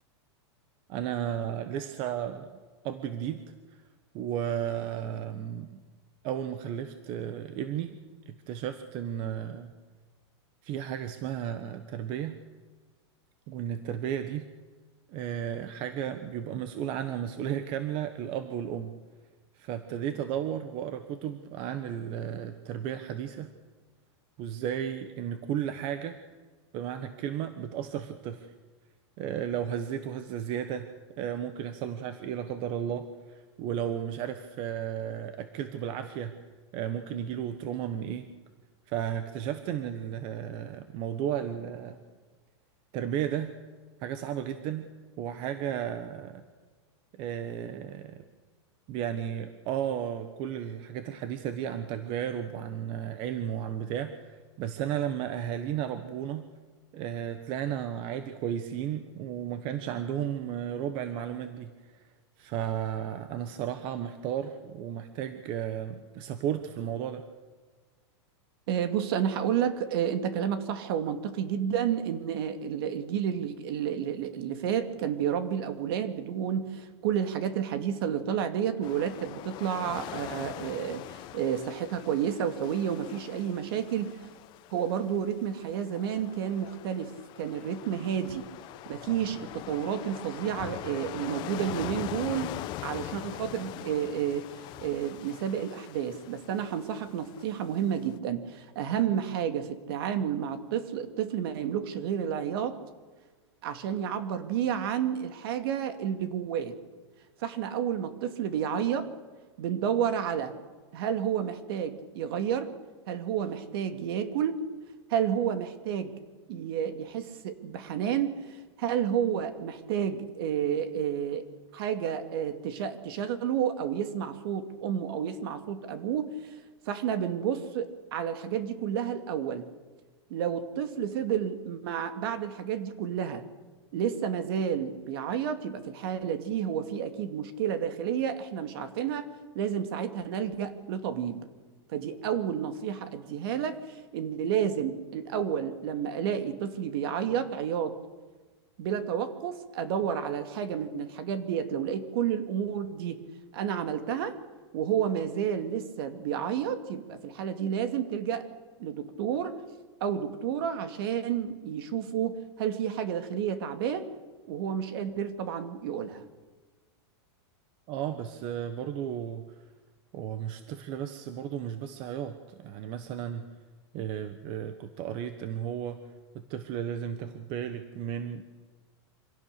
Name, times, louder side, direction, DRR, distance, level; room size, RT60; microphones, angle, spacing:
voice 1, 0.9-2.6 2.8-3.8 4.1-5.8 6.2-8.0 8.2-9.7 10.6-12.4 13.5-14.5 15.1-19.0 19.5-23.5 24.4-26.2 26.7-28.5 29.2-30.9 31.2-36.3 36.7-38.3 38.9-42.0 42.9-43.5 44.0-44.9 45.2-46.4 47.1-48.2 48.9-56.5 56.9-62.1 62.4-67.2 167.9-169.6 170.1-173.5 173.9-178.4, right 10 dB, 35° right, 9 dB, 1.3 m, -34 dB
voice 2, 68.7-84.2 84.7-87.1 87.4-88.5 88.9-92.5 92.8-94.5 94.8-102.8 103.6-106.8 107.4-109.1 109.6-110.6 110.9-112.7 113.1-114.6 115.1-116.1 116.5-121.5 121.7-126.3 126.9-129.7 130.3-133.4 133.9-139.3 139.5-141.5 141.9-148.0 148.8-153.2 153.5-154.4 154.7-158.5 158.8-159.6 160.0-164.0 164.5-166.2, right 9 dB, 55° right, 9 dB, 2.4 m, -30 dB
sound 1, 78.8-98.2, left 15 dB, 30° left, 0.9 m, -42 dB
25.5 x 17.0 x 6.8 m, 1.3 s
supercardioid pair, 155°, 15 cm